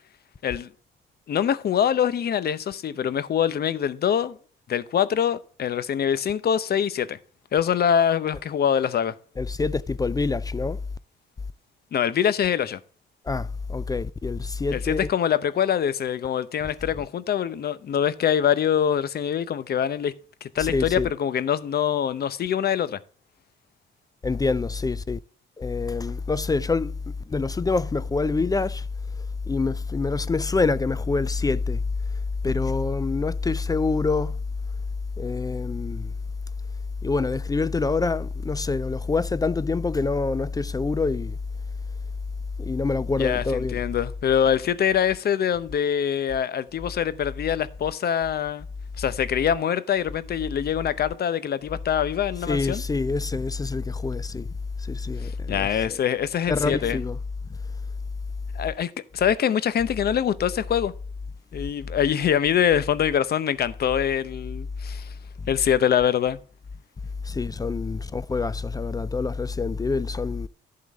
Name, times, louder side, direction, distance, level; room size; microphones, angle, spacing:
voice 1, 1.3-4.4 4.7-7.2 7.5-9.1 11.9-12.8 14.7-20.1 20.4-23.0 43.2-48.7 49.0-52.8 55.2-57.0 58.5-60.9 61.5-65.1 65.5-66.4, left 9 dB, 50° left, 0.7 m, -24 dB
voice 2, 9.4-10.8 13.3-15.1 20.6-21.1 24.2-25.2 25.6-28.9 29.2-31.8 32.4-34.4 35.2-36.1 37.0-41.4 42.6-43.8 52.5-54.5 54.8-56.0 56.5-57.2 65.4-65.5 67.2-70.5, left 4 dB, 20° left, 0.4 m, -26 dB
11.5 x 3.8 x 7.4 m
cardioid pair, 90°, 20 cm